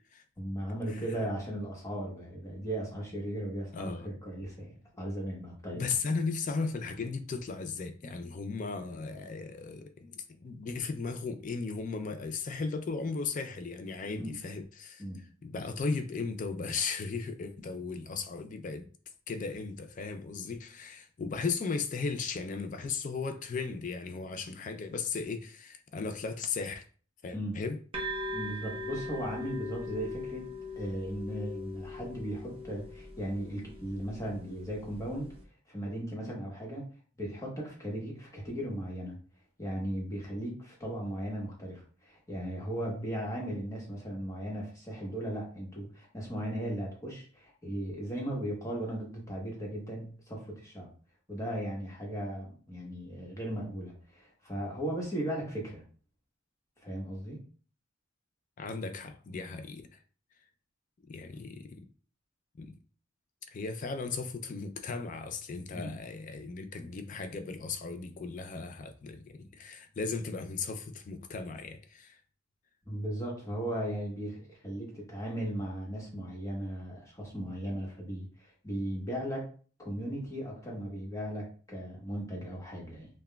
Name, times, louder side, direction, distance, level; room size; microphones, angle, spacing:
voice 1, 0.4-5.9 14.1-14.4 15.0-15.2 27.3-27.6 28.3-30.5 30.8-35.3 35.7-36.9 37.2-39.2 39.6-50.9 51.3-55.8 56.8-57.4 65.7-66.0 72.9-79.5 79.8-83.1, right 1 dB, 15° left, 1.0 m, -37 dB
voice 2, 3.7-4.1 5.7-15.0 15.4-18.9 19.3-26.8 27.2-27.8 58.6-60.0 61.1-61.9 62.5-62.8 63.5-72.2, left 4 dB, 40° left, 0.3 m, -36 dB
sound 1, 27.9-35.4, left 2 dB, 25° right, 0.7 m, -41 dB
5.6 x 2.2 x 2.2 m
head